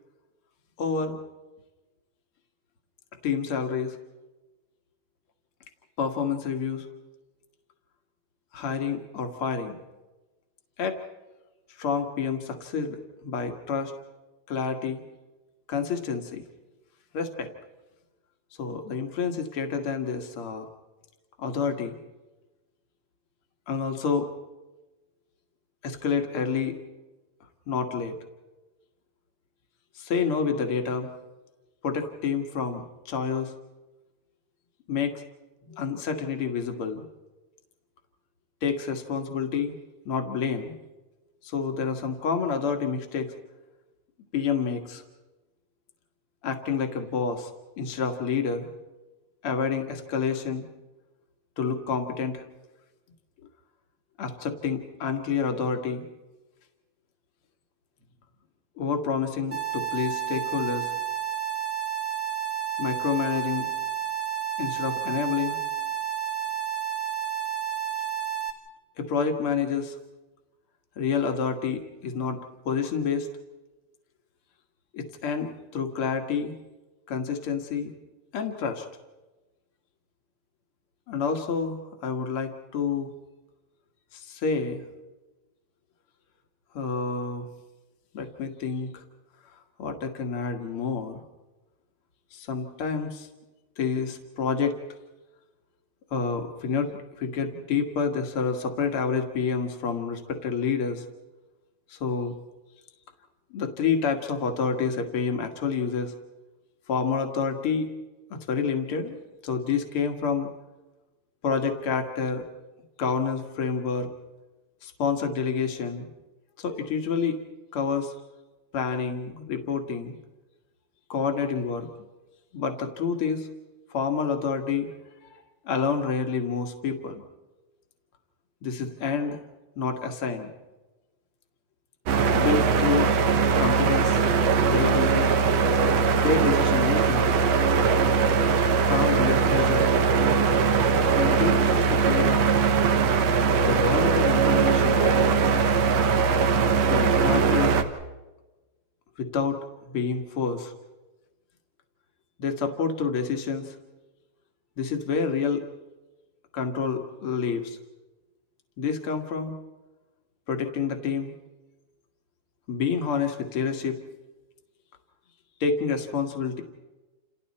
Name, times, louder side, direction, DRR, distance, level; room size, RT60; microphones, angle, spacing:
voice 1, 0.8-1.2 3.2-4.0 6.0-6.9 8.5-9.8 10.8-11.0 11.8-13.9 14.5-15.0 15.7-16.4 17.1-17.5 18.6-20.7 21.4-22.0 23.7-24.3 25.8-26.8 27.7-28.2 30.0-31.1 31.8-33.5 34.9-35.2 35.6-37.0 38.6-39.7 40.1-40.7 41.4-43.3 44.3-45.0 46.4-47.5 47.8-48.7 49.4-50.7 51.6-52.4 54.2-56.0 58.8-60.9 62.8-63.7 64.6-65.6 69.0-69.9 71.0-72.4 72.7-73.3 74.9-76.5 77.1-77.9 78.3-78.8 81.1-83.1 84.1-84.8 86.7-87.5 88.1-89.0 89.8-91.2 92.3-93.3 93.8-94.8 96.1-101.0 101.9-102.3 103.5-106.1 106.9-107.9 108.3-109.2 109.4-110.5 111.4-112.5 113.0-114.1 114.8-116.1 116.6-117.4 117.7-118.1 118.7-120.2 121.1-121.9 122.5-123.5 123.9-124.9 125.2-125.4 125.7-127.2 128.6-129.4 129.8-130.5 132.3-133.1 133.6-134.2 134.6-135.3 136.2-137.3 138.9-139.9 141.2-142.4 143.6-145.5 146.9-147.7 149.2-149.6 149.8-150.7 152.4-153.8 154.8-155.6 156.5-157.8 158.8-159.5 160.5-161.3 162.7-164.0 165.6-166.6, left 5 dB, 45° left, 5 dB, 2.2 m, -28 dB
sound 1, 59.5-68.5, right 10 dB, 30° right, 0.7 m, -31 dB
sound 2, 132.1-147.8, right 5 dB, 65° right, 1.9 m, -21 dB
29.0 x 28.5 x 4.3 m, 1.2 s
omnidirectional pair, 4.1 m